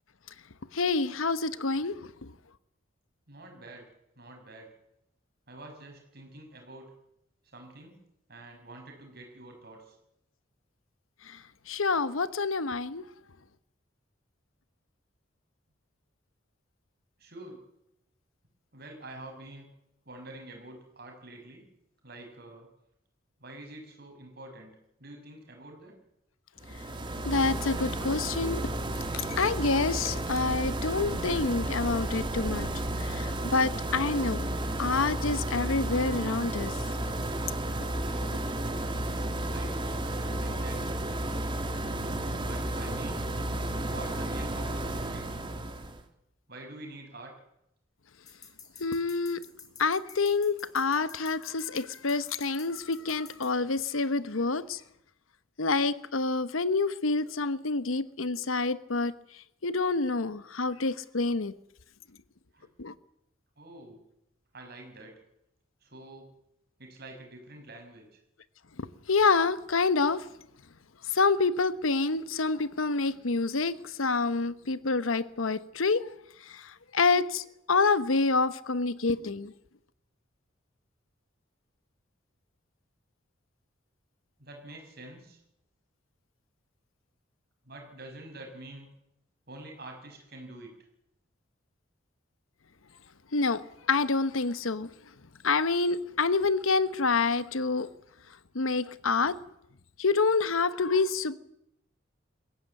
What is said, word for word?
Hey, how's it going? Not bad, not bad. I was just thinking about something and wanted to get your thoughts. Sure, what's on your mind? Sure. Well, I have been wondering about art lately. Like, uh, why is it so important? Do you think about that? That's a good question. I guess I don't think about it too much, but I know art is everywhere around us. I think that's true. But I mean, what's the real purpose of it? Why do we need art? Hmm, I think art helps us express things we can't always say with words. Like uh, when you feel something deep inside but you don't know how to explain it. Oh, I like that. So, it's like a different language. Yeah, kind of. Some people paint, some people make music, some people write poetry. It's all a way of communicating. That makes sense. But doesn't that mean only artists can do it? No, I don't think so. I mean, anyone can try to make art. You don't have to be super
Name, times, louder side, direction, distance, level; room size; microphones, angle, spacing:
voice 1, 0.7-2.3 11.3-11.4 11.7-13.0 27.2-28.6 29.1-32.7 33.0-34.5 34.8-36.8 37.8-37.9 38.2-38.3 48.8-49.4 49.8-54.8 55.6-59.1 59.6-61.5 62.8-62.9 68.8-70.3 71.1-76.1 76.4-79.5 93.3-94.9 95.4-97.9 98.5-99.4 100.0-101.4, left 4 dB, 85° left, 1.0 m, -27 dB
voice 2, 3.3-3.9 4.2-4.7 5.5-6.9 7.5-8.0 8.3-10.0 17.2-17.6 18.7-19.7 20.1-21.7 22.0-22.7 23.4-24.7 25.0-25.9 39.5-39.8 40.4-41.0 42.4-43.3 43.9-45.2 46.5-47.3 62.5-62.7 63.6-64.0 64.5-65.1 65.8-66.3 66.8-68.2 84.4-85.4 87.6-88.9 89.5-90.7, right 2 dB, 50° right, 5.8 m, -46 dB
sound 1, 26.6-46.0, right 1 dB, 25° right, 1.8 m, -32 dB
sound 2, 48.3-53.5, left 6 dB, 20° left, 2.7 m, -50 dB
22.0 x 15.0 x 9.4 m
head